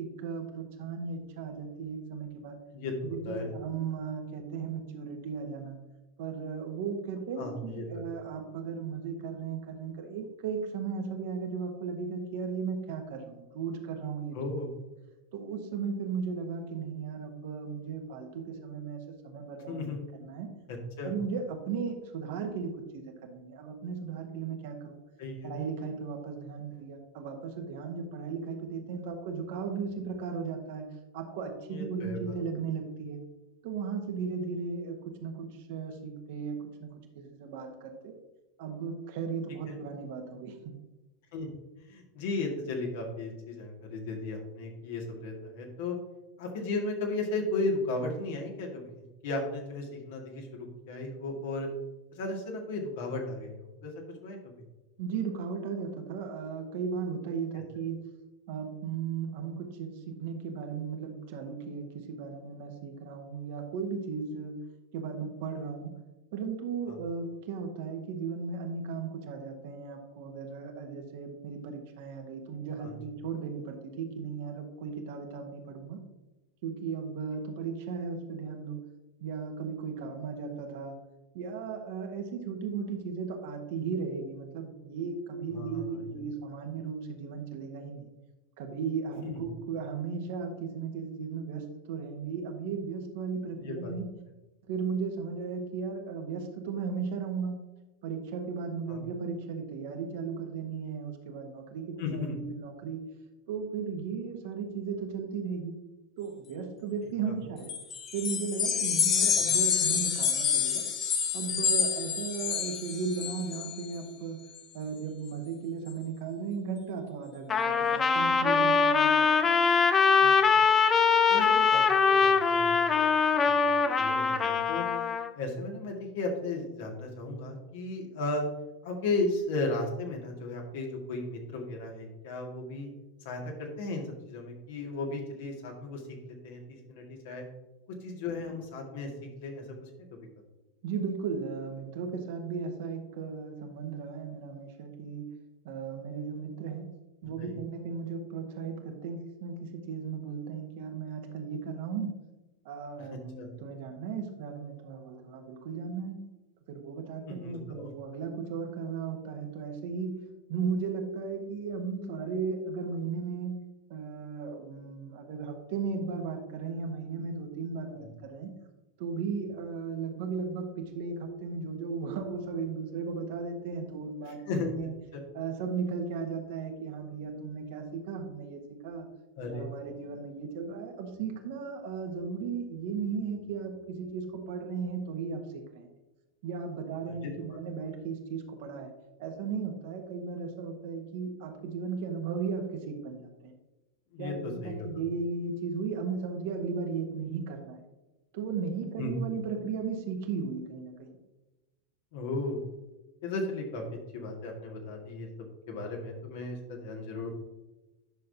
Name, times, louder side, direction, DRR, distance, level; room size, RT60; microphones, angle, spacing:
voice 1, 0.0-2.6 3.0-5.8 6.2-14.4 15.3-19.8 20.2-20.5 21.0-25.0 25.4-30.9 31.1-33.2 33.6-36.9 37.1-38.1 38.6-40.8 55.0-58.1 58.5-64.6 64.9-65.9 66.3-76.0 76.6-78.8 79.2-81.0 81.3-88.1 88.6-94.1 94.7-97.6 98.0-103.0 103.5-105.7 106.2-107.7 108.1-110.8 111.3-114.4 114.7-119.4 140.8-145.3 145.6-146.9 147.2-152.2 152.6-156.2 156.7-160.2 160.5-163.5 163.9-168.5 169.0-174.4 174.7-174.9 175.3-179.1 179.4-185.9 186.4-188.9 189.2-193.5 194.2-197.8 198.3-201.2, right 5 dB, 55° right, 4 dB, 1.4 m, -36 dB
voice 2, 2.7-3.5 7.4-7.8 14.3-14.7 19.7-20.0 20.7-21.1 25.2-25.6 31.7-32.4 39.7-39.8 41.3-41.6 41.9-46.0 46.4-51.7 52.1-53.9 54.2-54.5 66.9-67.0 72.8-73.0 85.5-86.2 89.2-89.5 93.5-93.9 98.9-99.0 102.0-102.4 120.2-120.6 121.3-121.8 122.1-123.1 123.4-124.9 125.4-128.5 128.8-132.9 133.2-137.5 138.0-139.1 139.4-139.9 147.2-147.6 153.4-153.5 157.3-157.9 167.9-168.1 174.3-175.2 179.4-179.7 187.1-187.3 194.1-194.9 199.0-199.1 202.1-202.6 203.2-203.8 204.1-205.3 205.7-207.3, left 2 dB, 60° left, 0 dB, 2.1 m, -35 dB
sound 1, 107.6-113.9, left 7 dB, 40° left, 1.3 m, -28 dB
Trumpet, 117.5-125.3, left 5 dB, 25° left, 0.7 m, -23 dB
10.5 x 6.4 x 2.8 m, 1.0 s
figure-of-eight pair, 90°, 0 cm